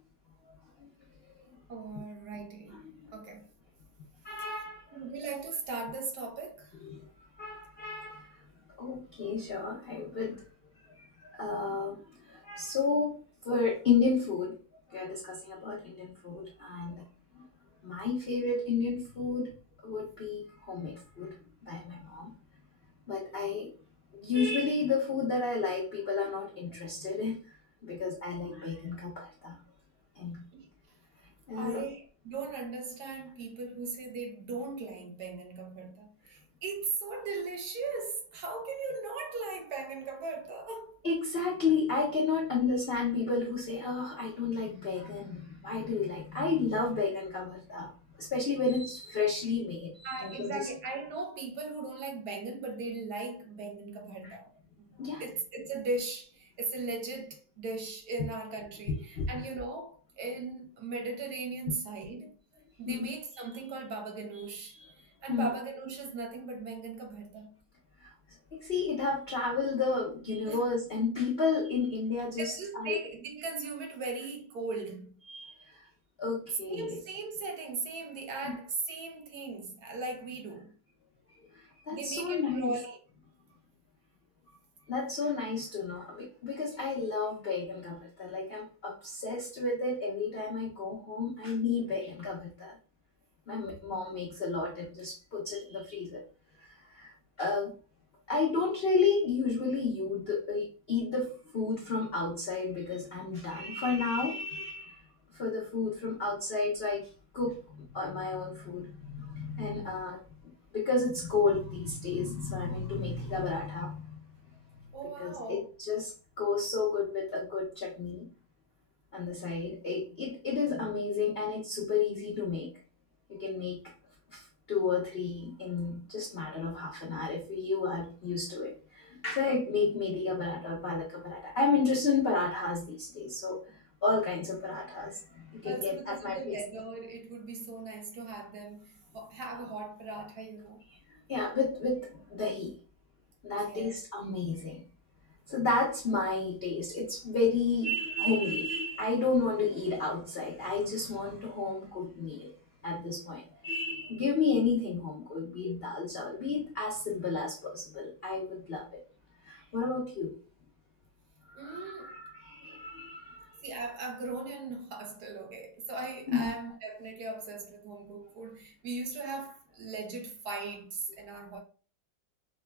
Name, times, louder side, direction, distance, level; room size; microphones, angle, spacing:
voice 1, 1.7-3.5 4.3-4.4 4.9-6.8 30.5-30.7 31.6-41.0 50.0-54.5 54.8-62.4 62.8-67.5 70.5-70.7 72.4-75.2 76.7-80.7 81.9-83.0 94.1-94.4 114.9-115.7 135.6-140.8 143.7-143.9 161.5-162.2 163.6-171.6, right 3 dB, 70° right, 1.2 m, -38 dB
voice 2, 4.2-5.0 6.9-7.0 7.4-8.4 8.8-10.4 10.9-12.0 12.2-13.2 13.4-14.6 14.9-17.0 17.3-17.4 17.8-19.5 19.8-21.3 21.7-22.3 23.1-23.7 24.1-27.5 27.8-29.6 30.2-30.4 31.5-31.8 41.0-47.9 48.2-50.7 55.0-55.2 59.2-59.3 62.9-63.1 65.3-65.5 68.0-68.1 68.6-72.9 75.3-75.9 76.2-77.0 78.4-78.5 81.5-82.7 84.9-92.8 93.5-96.2 96.6-97.7 98.3-105.0 105.3-107.1 107.3-110.2 110.7-114.2 115.2-116.1 116.4-118.3 119.1-122.7 123.3-123.8 124.3-136.6 141.1-142.7 143.4-144.8 145.5-152.5 152.8-159.0 159.4-160.3 161.5-163.5 166.3-166.5, left 4 dB, 65° left, 0.5 m, -32 dB
4.8 x 2.2 x 2.2 m
omnidirectional pair, 1.9 m